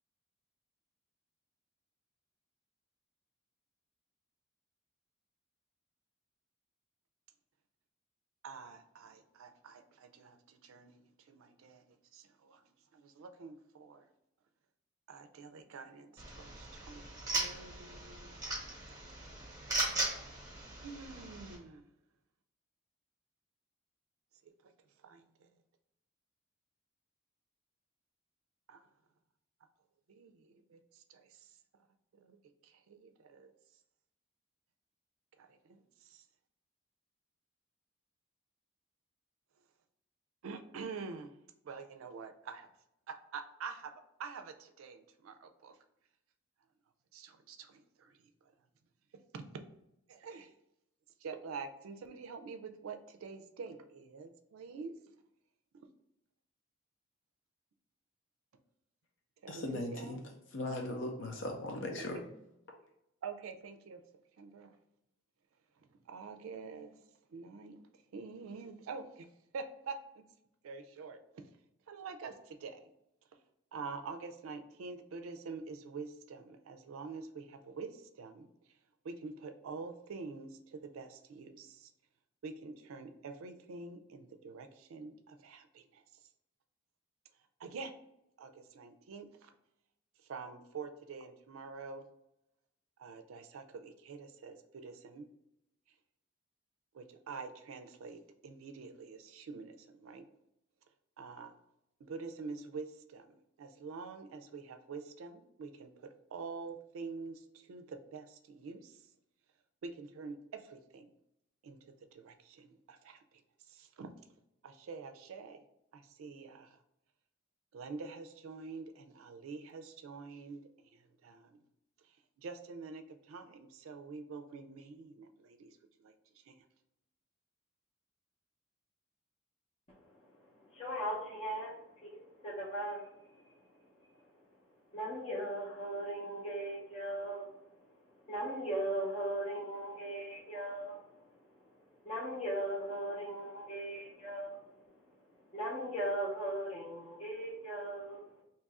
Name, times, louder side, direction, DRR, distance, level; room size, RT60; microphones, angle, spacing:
voice 1, 8.4-11.8 12.1-12.6 12.9-14.1 15.1-18.4 20.8-21.8 25.0-25.5 28.7-28.9 30.1-31.5 32.2-32.4 32.6-33.5 35.4-35.8 36.1-36.2 40.4-41.3 41.6-42.7 43.1-43.9 44.2-45.7 47.1-48.1 49.3-49.4 50.1-50.5 51.2-54.9 59.4-60.2 63.2-64.0 64.4-64.8 66.1-66.9 67.3-67.8 68.1-69.3 69.5-70.0 70.6-71.5 71.9-72.8 73.7-78.5 79.0-81.9 82.4-86.0 87.6-87.9 88.4-89.5 90.3-92.0 93.0-95.3 96.9-100.2 101.2-101.6 102.1-109.0 109.8-111.1 111.6-113.2 113.7-114.1 114.6-115.6 115.9-116.8 117.7-120.6 120.9-121.6 122.4-126.1 126.5-126.6, right 4 dB, 90° right, 7 dB, 0.4 m, -46 dB
sound 1, 16.2-21.6, right 2 dB, 15° right, 0.8 m, -38 dB
voice 2, 59.5-60.2 60.5-62.2, left 1 dB, 65° left, 1 dB, 0.7 m, -38 dB
voice 3, 129.9-134.5 134.9-148.2, right 1 dB, 30° left, -6 dB, 0.5 m, -39 dB
2.8 x 2.3 x 4.0 m, 0.83 s
head